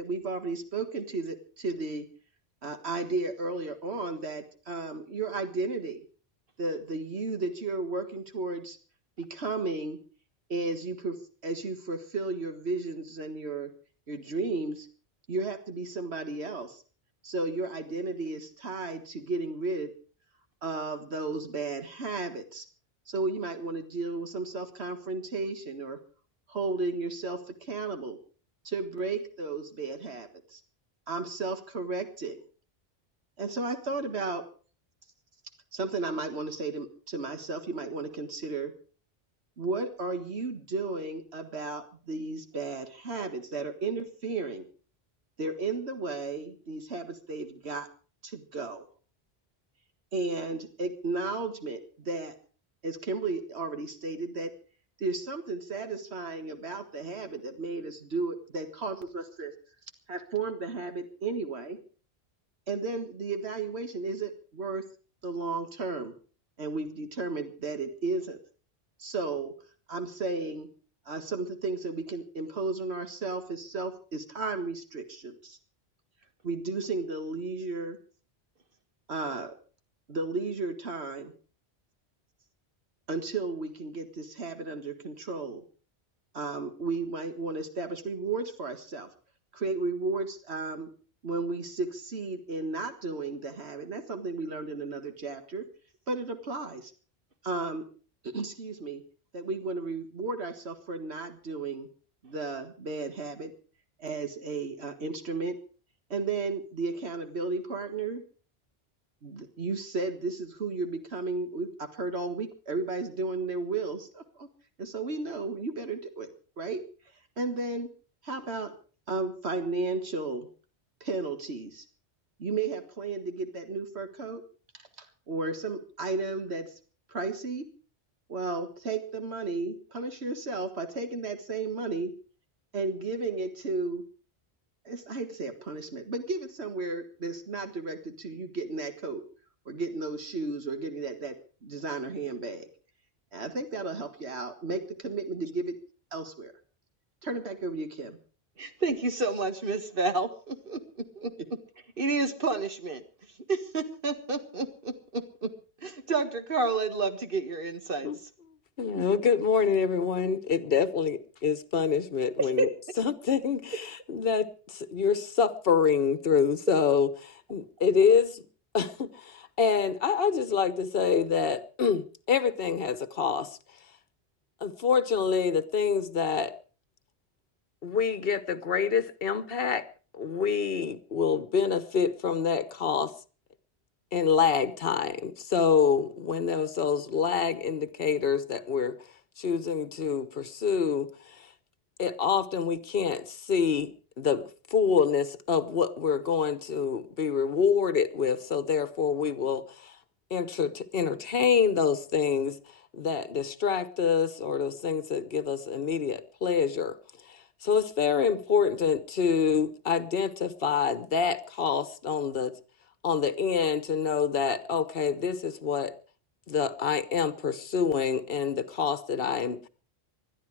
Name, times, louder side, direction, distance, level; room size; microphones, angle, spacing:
voice 1, 0.0-2.1 2.6-6.0 6.6-8.8 9.2-10.0 10.5-13.7 14.1-14.9 15.3-16.8 17.2-19.9 20.6-22.6 23.1-26.0 26.5-28.2 28.7-30.6 31.1-32.4 33.4-34.5 35.7-38.7 39.6-44.7 45.4-47.9 48.2-48.9 50.1-52.4 52.8-54.5 55.0-59.5 60.1-61.8 62.7-64.8 65.2-66.1 66.6-68.4 69.0-69.5 69.9-70.7 71.1-75.6 76.4-78.0 79.1-79.5 80.1-81.3 83.1-85.6 86.3-89.1 89.5-90.9 91.2-95.6 96.1-96.9 97.4-97.9 98.2-99.0 99.3-101.9 102.2-103.5 104.0-105.6 106.1-108.2 109.2-114.5 114.8-116.3 116.6-116.8 117.4-117.9 118.2-118.8 119.1-120.5 121.0-121.8 122.4-124.4 125.0-126.7 127.1-127.6 128.3-132.1 132.7-134.0 134.9-139.2 139.7-141.4 141.6-142.7 143.3-145.7 146.1-146.5 147.2-148.2, right 3 dB, 80° right, 1.9 m, -33 dB
voice 2, 148.6-151.3 152.0-153.0 153.5-155.5 155.8-158.1 158.9-159.1 162.4-162.7, right 3 dB, 55° right, 1.9 m, -30 dB
voice 3, 158.8-162.7 163.0-168.4 168.7-173.5 174.6-176.5 177.8-179.8 180.1-183.1 184.1-189.0 189.4-191.1 192.0-199.9 200.3-202.6 202.9-207.0 207.3-212.5 213.0-215.9 216.5-219.7, left 6 dB, 60° left, 1.2 m, -26 dB
21.0 x 12.5 x 4.8 m
omnidirectional pair, 1.1 m